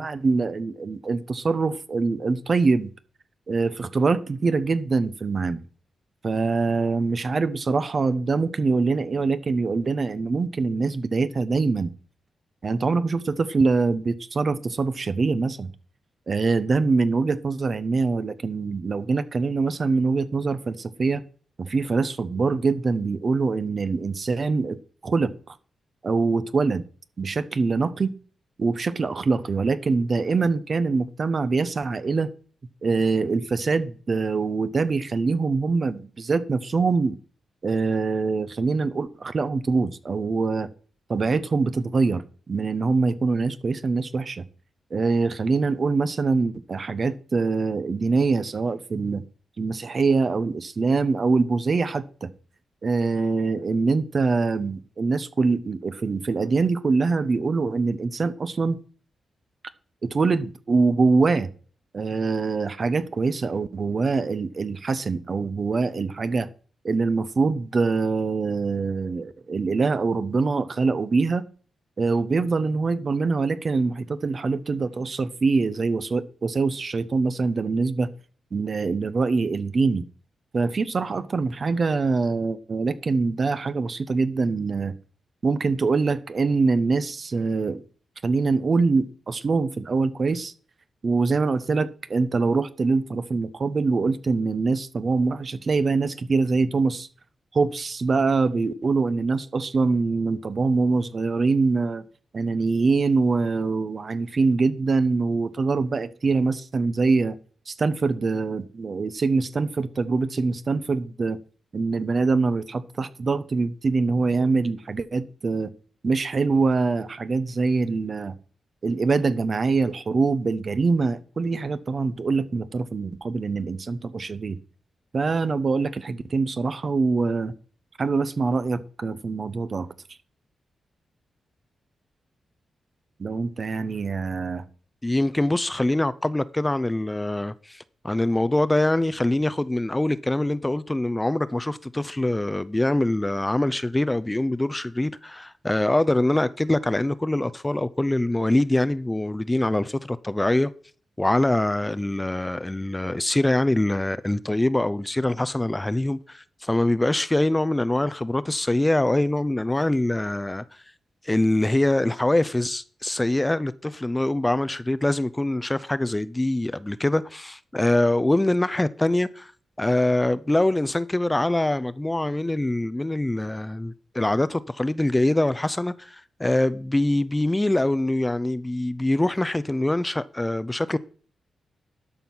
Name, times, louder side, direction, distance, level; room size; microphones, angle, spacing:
voice 1, 0.0-2.9 3.5-5.6 6.2-11.9 12.6-15.7 16.3-21.2 21.6-24.8 25.0-25.5 26.0-26.8 27.2-28.1 28.6-32.3 32.8-37.2 37.6-40.7 41.1-44.4 44.9-49.2 49.6-52.3 52.8-58.8 60.0-61.5 61.9-66.5 66.8-71.4 72.0-78.1 78.5-80.0 80.5-84.9 85.4-87.8 88.2-90.5 91.0-97.1 97.5-102.0 102.3-107.4 107.7-111.4 111.7-115.7 116.0-118.3 118.8-124.6 125.1-127.5 128.0-129.9 133.2-134.6, right 4 dB, 50° right, 0.9 m, -24 dB
voice 2, 135.0-150.7 151.2-160.8 161.2-169.5 169.8-181.0, left 1 dB, 15° left, 0.5 m, -24 dB
12.0 x 5.5 x 6.1 m
cardioid pair, 65°, 0 cm